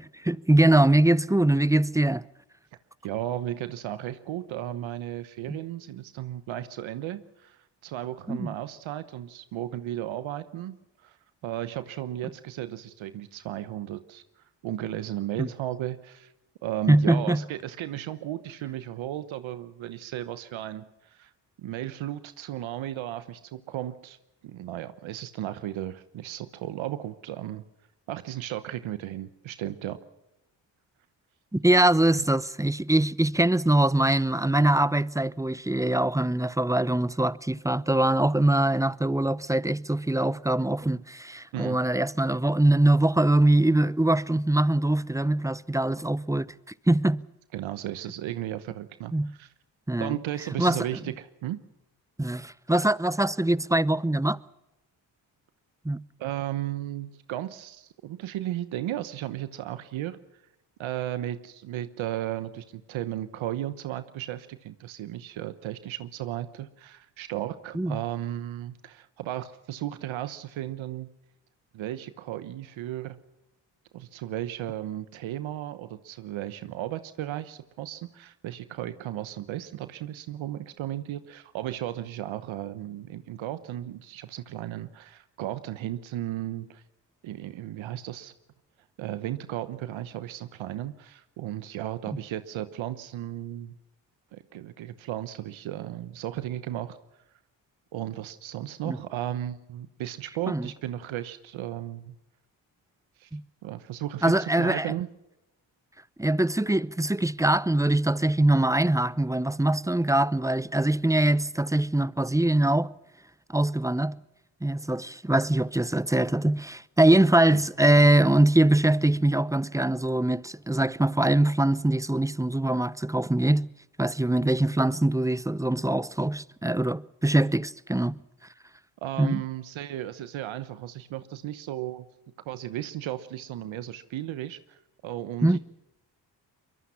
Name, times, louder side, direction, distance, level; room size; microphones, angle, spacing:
voice 1, 0.2-2.2 5.5-5.6 8.3-8.5 15.4-15.5 16.9-17.4 31.5-46.5 46.9-47.2 49.1-49.3 49.9-50.2 50.6-50.8 52.2-54.4 55.8-56.0 67.7-68.0 98.9-99.0 100.5-100.7 103.3-103.4 104.2-104.9 106.2-112.9 113.5-114.2 114.6-123.7 124.0-128.2 129.2-129.4 135.4-135.6, right 1 dB, 5° right, 0.7 m, -23 dB
voice 2, 3.0-11.2 11.4-14.2 14.6-16.3 16.6-21.3 21.6-24.2 24.4-27.6 28.1-30.0 41.5-41.8 47.5-49.1 49.4-49.5 50.0-51.6 56.2-60.2 60.8-71.1 71.7-73.2 73.9-86.8 87.2-88.3 89.0-93.7 94.3-97.0 97.9-102.1 103.2-103.3 103.6-105.1 117.5-117.6 129.0-132.1 132.5-135.6, right 13 dB, 85° right, 1.1 m, -35 dB
23.0 x 22.5 x 5.7 m
supercardioid pair, 60°, 46 cm